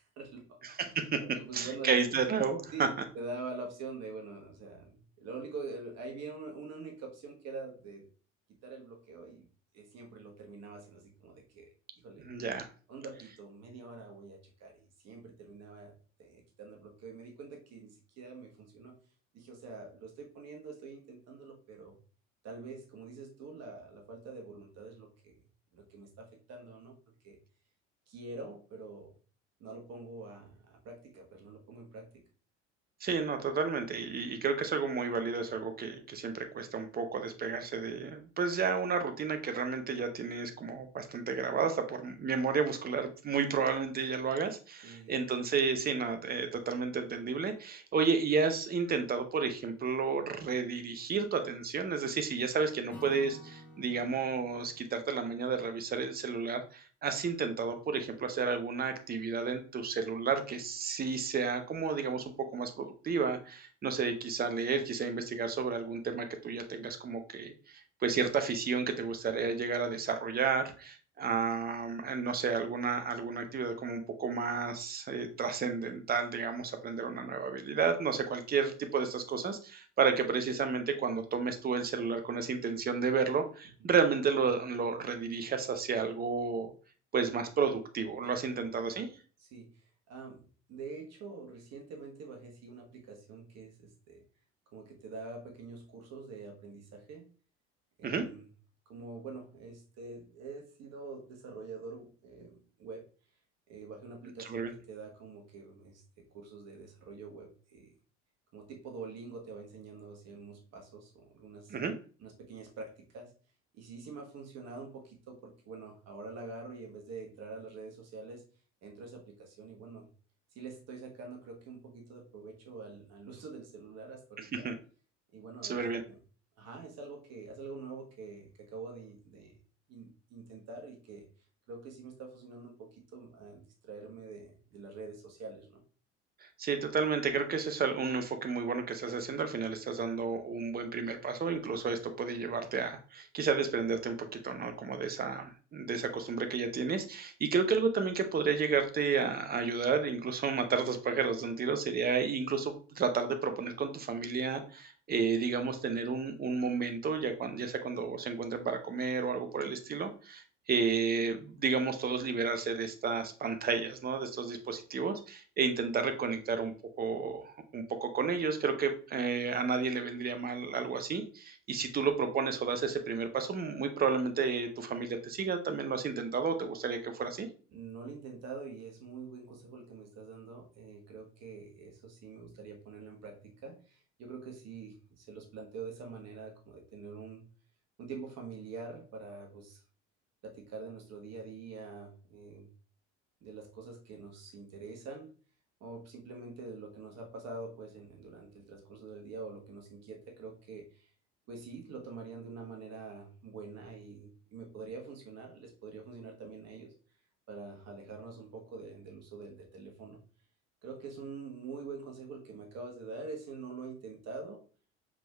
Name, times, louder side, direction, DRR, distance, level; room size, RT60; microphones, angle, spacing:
voice 1, 0.0-0.6 1.2-1.9 2.7-8.1 8.6-9.5 9.7-11.7 12.0-12.3 12.9-19.0 19.3-22.0 22.4-25.3 25.7-27.0 27.2-27.4 28.1-29.1 29.6-32.2 44.8-45.2 83.8-83.9 88.2-88.3 88.8-88.9 89.4-89.7 90.1-90.4 90.7-94.2 94.7-97.3 98.0-98.5 98.9-103.1 103.7-107.9 108.5-111.7 112.2-113.3 113.7-118.5 118.8-120.1 120.5-124.7 125.3-125.8 126.1-126.2 126.6-129.5 129.9-131.3 131.7-135.8 177.7-187.4 188.0-189.8 190.4-192.7 193.4-195.3 195.8-201.1 201.5-206.9 207.5-210.2 210.8-214.6, right 4 dB, 45° right, 2 dB, 1.2 m, -45 dB
voice 2, 0.7-1.2 1.5-2.7 12.2-12.7 33.0-86.7 87.1-89.1 98.0-98.3 104.4-104.7 111.7-111.9 124.4-124.7 125.6-126.0 136.6-166.7 167.0-177.5, right 5 dB, 25° right, 8 dB, 0.7 m, -32 dB
Acoustic guitar / Strum, 52.9-56.2, equal, 5° left, 0.9 m, -52 dB
4.8 x 3.6 x 2.2 m, 0.38 s
figure-of-eight pair, 65°, 36 cm